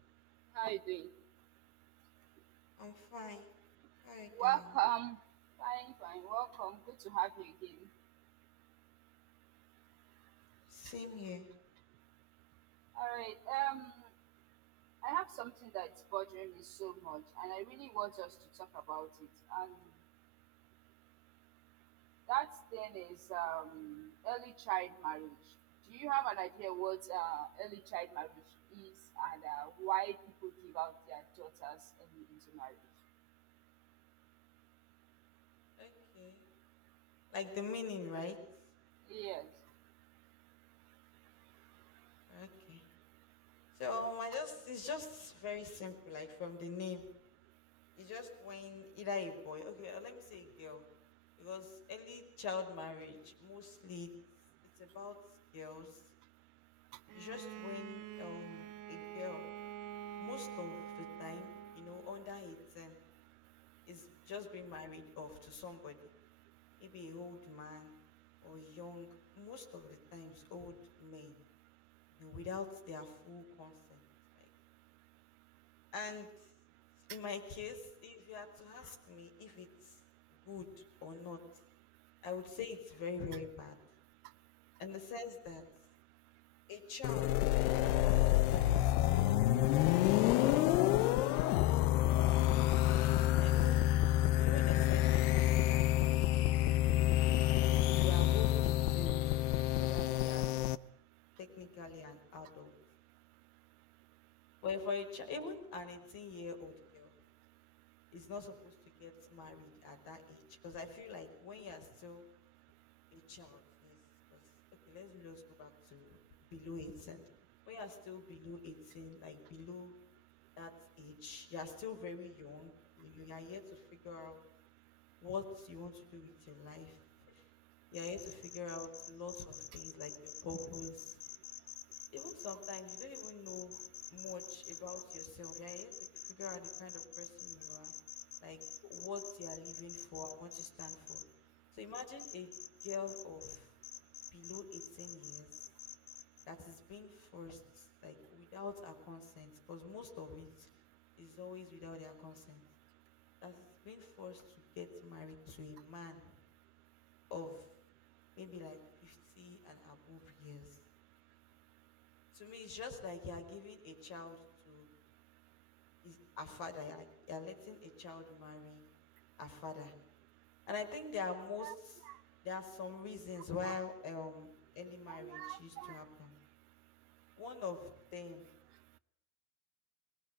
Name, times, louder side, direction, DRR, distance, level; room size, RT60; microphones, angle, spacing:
voice 1, 0.5-1.1 4.3-5.2 5.6-7.9 12.9-14.1 15.0-19.9 22.3-25.6 25.8-32.8 39.0-39.7 40.8-42.4 42.9-43.8 56.9-57.1 63.3-63.9 66.7-66.8 68.4-68.5 77.1-77.2 84.2-84.3 87.8-87.9 88.3-88.4 114.8-114.9 171.6-171.7 172.0-172.2 173.6-173.7 175.1-176.1, right 19 dB, 70° right, 15 dB, 1.0 m, -40 dB
voice 2, 2.8-3.5 4.0-4.8 10.7-11.5 35.8-36.5 37.3-38.4 42.3-42.8 43.7-47.1 48.0-50.8 51.4-54.1 54.8-55.2 55.5-56.0 57.1-59.5 60.2-61.5 61.7-63.0 63.9-66.1 66.8-67.9 68.4-69.1 69.3-71.4 72.2-74.0 75.9-76.5 77.1-80.0 80.4-81.4 82.2-83.8 84.8-85.6 86.7-87.5 88.5-89.4 91.2-91.7 92.8-93.8 94.4-96.4 97.9-100.5 101.4-102.7 104.6-107.2 108.1-108.7 109.0-112.2 113.1-114.0 114.3-114.4 114.9-116.2 116.5-117.2 117.7-119.9 120.6-124.4 125.2-127.0 127.3-127.4 127.9-131.2 132.1-133.8 134.1-137.9 138.4-141.2 141.7-142.5 142.8-143.7 144.3-145.5 146.5-150.7 151.2-152.6 153.4-156.4 157.3-157.7 158.4-160.8 162.3-164.9 166.0-168.8 169.4-169.9 170.7-172.0 172.4-176.4 177.4-178.5, left 5 dB, 50° left, 6 dB, 5.5 m, -46 dB
Bowed string instrument, 57.1-62.2, right 11 dB, 40° right, 1.4 m, -47 dB
sound 1, 87.0-100.8, left 14 dB, 65° left, 1.0 m, -28 dB
sound 2, 127.9-141.2 141.9-143.6 143.8-146.4, left 13 dB, 85° left, 1.1 m, -48 dB
22.0 x 18.0 x 8.2 m, 0.74 s
supercardioid pair, 120°, 47 cm